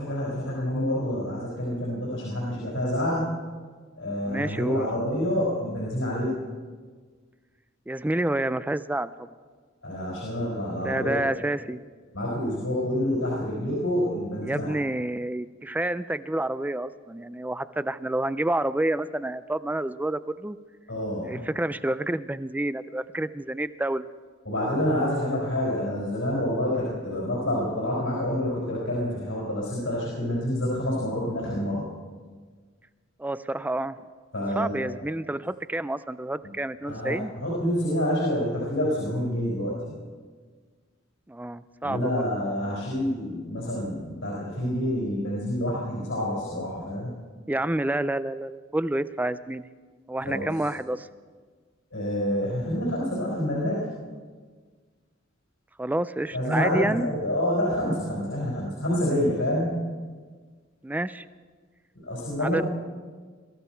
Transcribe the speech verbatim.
ماشي قول. عربية بنزين عليه. يا زميلي هو ما فيهاش زعل طبعا. آه، عشان انا ده ده اساسي. معاكم الاسبوع كله تحت رجليكم يا البنزين عليه. ابني كفايه انت تجيب العربيه اصلا، يعني هو حتى ده احنا لو هنجيب عربيه مثلا هتقعد معانا الاسبوع ده كله. اه. الفكره مش تبقى فكره بنزين، هتبقى فكره ميزانيه دوله. وبعدين انا عايز افهمك حاجه، انا زمان والله كنت بطلع بطلع معاك عمري ما كنت بتكلم في الحوار ده، بس انت شفت البنزين زاد خمس مرات من اخر مره. اه الصراحه اه. صعب يا ف زميلي، انت بتحط كام اصلا؟ انت بتحط كام؟ اتنين وتسعين؟ هحط فلوس هنا عشان التكلفه ب سبعمية جنيه دلوقتي. اه ان صعبه برضه. انا هشيل مثلا بتاع ألفين جنيه بنزين لوحدي صعبه الصراحه، فاهم؟ يا عم لا لا لا لا، كله يدفع يا زميلي. هو احنا كام خلاص. واحد اصلا؟ آه، احنا خلينا خمسه بقى في الملاك. خلاص قشطة بس انا عادي عايز يعني. اه لا خمسه خمسه احنا خمسه خمسه ليا، فاهم؟ ماشي. اصل عدد. لما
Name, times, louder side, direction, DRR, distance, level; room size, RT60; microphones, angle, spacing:
voice 1, 0.0-3.3 4.0-6.4 9.8-11.2 12.1-14.7 20.9-21.4 24.4-31.9 34.3-35.0 36.8-39.8 41.8-47.1 50.2-50.5 51.9-53.9 56.3-59.7 62.1-62.6, left 1 dB, 80° left, -5 dB, 4.6 m, -28 dB
voice 2, 4.3-4.9 7.9-9.3 10.8-11.8 14.4-20.6 21.2-24.1 33.2-34.0 34.5-37.3 41.3-42.2 47.5-49.6 50.1-51.1 55.8-57.1 60.8-61.2 62.4-62.6, right 1 dB, 10° right, 14 dB, 0.4 m, -29 dB
23.0 x 14.0 x 4.5 m, 1.5 s
head